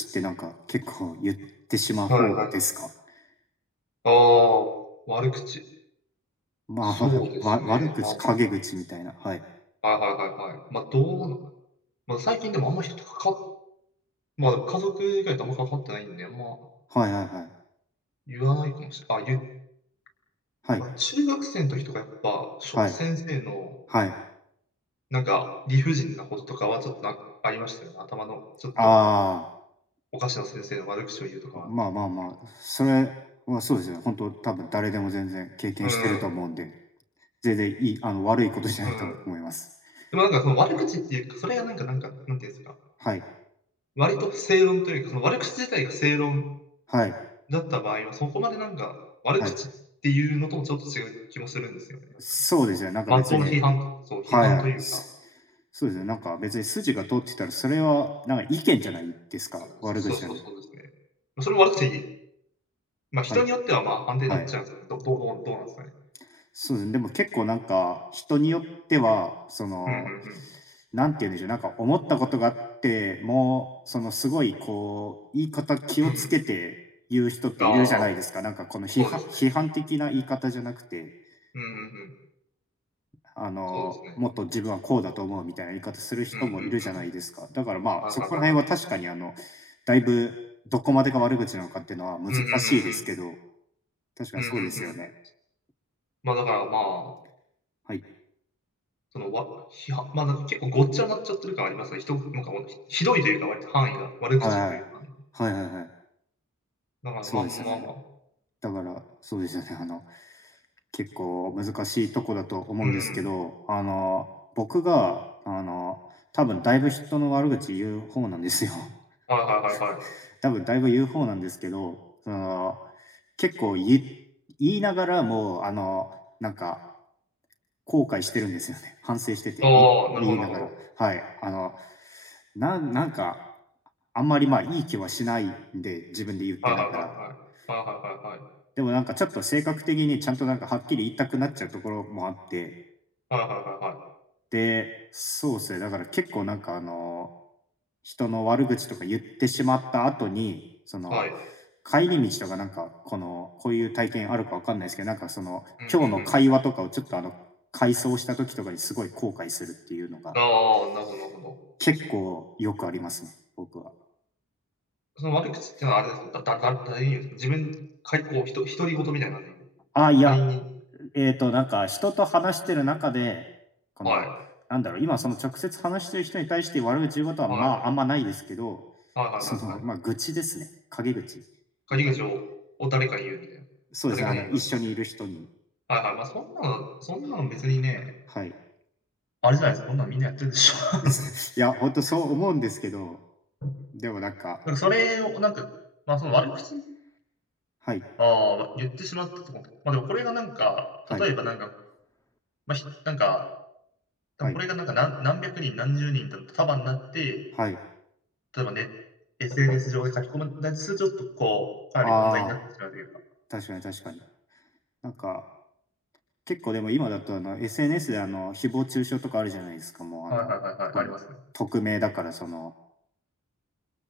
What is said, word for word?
ってなんか結構言ってしまうはいはい。方ですか？ああ、悪口。まあ、そうですわ悪ね、ま口、陰口みたいな、はい。はいはいはいはい。ま、どうなま、最近でもあんま人と関わまあ、家族以外とあんま関わってないんで、あんまはいはいはい。言わないかもしあ、ゆはい。ま、中学生ん時とかやっぱ、しょはい。先生のはい。なんか、理不尽なこととかはちょっとなんありましたよね。頭のちょっとああ。おかしな先生の悪口を言うとかはあったまあんですけど。まあまあ、それはそうですよね。ほんと多分誰でも全然経験してるとうんうん。思うんで、全然いい、あの、悪いことじゃないとうん。思います。でもなんかその悪口っていうか、それがなんかなんか、なんていうんすかはい。割と正論というか、その悪口自体が正論はい。だった場合は、そこまでなんか、悪はい。口っていうのともちょっと違う気もするんですよね、なんか。そうですよね、なんかまっとうな別に批判とそう、批判はいはい。というか。すそうですね、なんか別に筋が通ってたら、それはなんか意見じゃないですか、悪そうそう口じゃない。そうですね。ま、それも悪口ま、はい。人によっては、ま、判定になはい。っちゃうんすかね。どどうどうどうなんすかね。そうですね、でも結構なんか、人によっては、そふんふの、んふん。なんて言うんでしょう、なんか思ったことがあっても、そのすごいこう、言い方気をつうん。けて言う人っているじゃああ、ないですか。なんかこのひはそうですね。批判的な言い方じゃなくてうんうんうん。あの、そうですね。もっと自分はこうだと思うみたいな言い方するうん、ふ人もいるじゃんふん。ないですか。だからまあ、はいそこら辺ははいはいはい。確かにあの、だいぶどこまでが悪口なのかっていうのは難うんうんしいでうんうん。すけど、確かにそうでうん、ふんふん。すよね。ま、だからまあはい。その、わ批判ま、なんか結構ごっちゃになっちゃってる感ありますね。ひとなんかもう、ひひどいというか、割と範囲が、悪口とはいはい。いう範囲。はいはいはい。だから、まそうですよね。ままあだから、そうですよね、あの、結構難しいとこだと思うんですけうん。ど、あの、僕が、あの、多分だいぶ人の悪口言う方なんですよ。はいはいはいはい。多分だいぶ言う方なんですけど、その、結構言言いながらも、あの、なんか、後悔してるんですよね。反省してて、いああ、なるほ言いながら。どなるほど。はい。あの、なんなんか、あんまり、ま、いい気はしないんで、自分で言っはいはいてないから。はいはい。はいはいはいはい。でもなんかちょっと性格的にちゃんとなんかはっきり言いたくなっちゃうところもあってはいはいはいはい。で、そうっすね、だから結構なんかあの、人の悪口とか言ってしまった後に、その、はい。帰り道とかなんか、この、こういう体験あるかわかんないすけど、なんかその、うん、ふんふん。今日の会話とかをちょっとあの、回想した時とかにすごい後悔するっていうのがああ、なるほどなるほど。結構よくありますね、僕は。その悪口ってのはあれですか、だだだ誰に言うんすか？自分かいこう、ひと独り言みたいな感じで、あ、いや、他人にえっとなんか人と話してる中で、この、はい。なんだろう、今その直接話してる人に対して悪口言うことは、はい。まあ、あんまないですけど、はいはいその、はいはい。ま、愚痴ですね、陰口。陰口をを誰かに言うみたいな。そうですね、あの、誰かに言うと一緒にいる人に。はいはい、ま、そんなのそんなの別にねはい。あれじゃないすか、こんなんみんなやってるでしょ。いや、ほんとそう思うんですけど、でもなんかなんかそれをなんか、ま、その悪口はい。ああ、ま、言ってしまったとこま、でもこれがなんか、はい。例えばなんか、ま、ひなんか、多分はい。これがなんか、なん何百人何十人と束になってはい。例えばね、SNS 上で書き込まだりすると、ちょっとこう、かなり問題になってああ、しまうというか。確かに確かに。なんか、結構でも今だとあの、SNS であの、誹謗中傷とかあるじゃないですか、もうあの、はいはいはいはい、この、ありますね。匿名だからその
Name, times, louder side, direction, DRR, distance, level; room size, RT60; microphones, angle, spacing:
voice 1, 0.0-1.4 1.7-3.2 6.7-9.4 16.9-17.5 20.6-20.8 22.7-23.0 23.9-24.1 28.8-29.5 31.6-33.1 33.5-36.7 37.4-40.1 43.0-43.2 46.9-47.2 49.4-49.5 52.2-53.5 54.3-55.3 55.7-60.4 63.3-63.4 64.3-64.5 66.3-72.5 72.8-76.7 77.1-81.1 83.4-90.3 90.7-93.4 94.2-95.1 97.9-98.0 104.4-104.8 105.3-105.9 107.2-107.9 108.6-110.5 110.9-114.3 114.6-116.0 116.3-118.9 119.7-122.0 122.3-124.0 124.6-126.1 126.4-126.8 127.9-129.8 130.2-130.7 131.0-133.4 134.1-137.1 137.6-137.7 138.8-142.7 144.5-144.9 145.1-147.3 148.0-150.6 150.9-151.2 151.8-157.3 157.7-160.3 161.8-163.3 163.6-163.9 169.9-170.4 171.0-173.4 174.0-174.2 174.7-178.8 179.4-181.4 181.9-182.2 183.9-185.5 188.3-188.5 191.0-193.2 193.9-194.6 197.8-198.0 201.1-201.3 204.4-204.6 207.5-207.8 212.0-212.5 213.5-214.2 215.0-215.4 216.5-220.5 220.9-221.1 221.5-222.7, left 1 dB, 15° left, 5 dB, 1.6 m, -27 dB
voice 2, 2.1-2.5 4.0-4.7 5.1-5.6 6.8-7.3 7.6-8.2 9.8-11.4 12.1-13.4 14.4-16.6 18.3-19.4 20.8-23.7 25.1-27.2 27.4-28.7 30.1-31.7 35.8-36.2 38.8-39.1 40.1-42.5 44.0-46.4 47.5-48.9 49.2-49.7 50.0-52.0 53.1-53.8 54.1-55.0 59.6-60.6 61.4-62.0 63.1-64.6 64.9-65.9 69.9-70.4 76.0-76.2 77.6-78.1 79.0-79.2 81.5-82.1 83.7-84.2 86.3-87.0 88.0-88.4 92.3-93.0 94.4-94.9 96.2-97.1 99.1-99.5 99.7-104.8 107.0-107.9 112.8-113.2 119.3-120.0 129.6-130.7 136.6-137.3 137.7-138.4 143.3-144.0 151.1-151.3 155.8-156.2 160.3-161.5 165.2-167.7 168.0-169.5 170.3-170.6 174.0-174.3 177.5-177.7 179.2-179.8 181.9-182.4 182.8-183.6 184.1-184.6 185.9-186.8 187.1-188.1 189.4-191.2 193.6-193.8 194.6-195.7 196.1-196.8 198.2-200.9 201.2-201.7 202.7-203.4 204.4-207.4 208.5-208.9 209.4-211.7 211.9-213.0 220.3-221.2, left 2 dB, 50° left, 4 dB, 5.7 m, -26 dB
29.0 x 28.0 x 7.3 m, 0.73 s
head